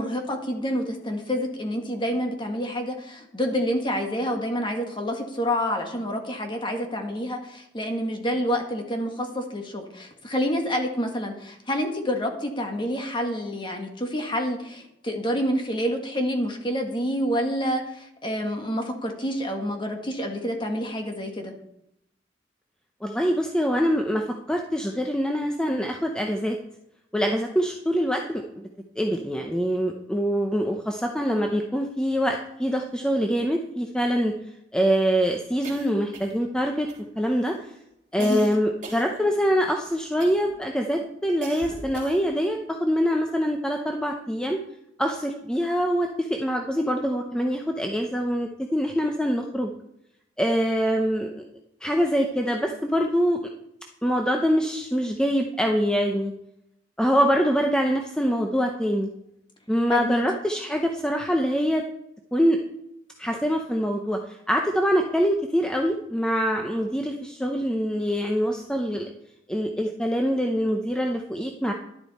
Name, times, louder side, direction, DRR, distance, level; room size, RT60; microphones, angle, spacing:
voice 1, 0.0-21.5 38.2-38.5 59.9-60.2, equal, 25° left, 3 dB, 1.8 m, -28 dB
voice 2, 23.0-26.6 27.1-28.7 29.0-34.3 34.7-36.9 37.2-37.6 38.1-44.6 45.0-49.7 50.4-51.5 51.8-53.5 54.0-56.3 57.0-59.1 59.7-61.8 62.3-62.6 63.2-64.2 64.5-69.1 69.5-71.7, equal, 5° left, 2 dB, 0.7 m, -24 dB
sound 1, 35.6-36.5 36.9-37.4 38.2-39.7 40.2-40.6 41.4-42.4, right 2 dB, 45° right, 2.6 m, -41 dB
11.5 x 10.5 x 4.2 m, 0.81 s
head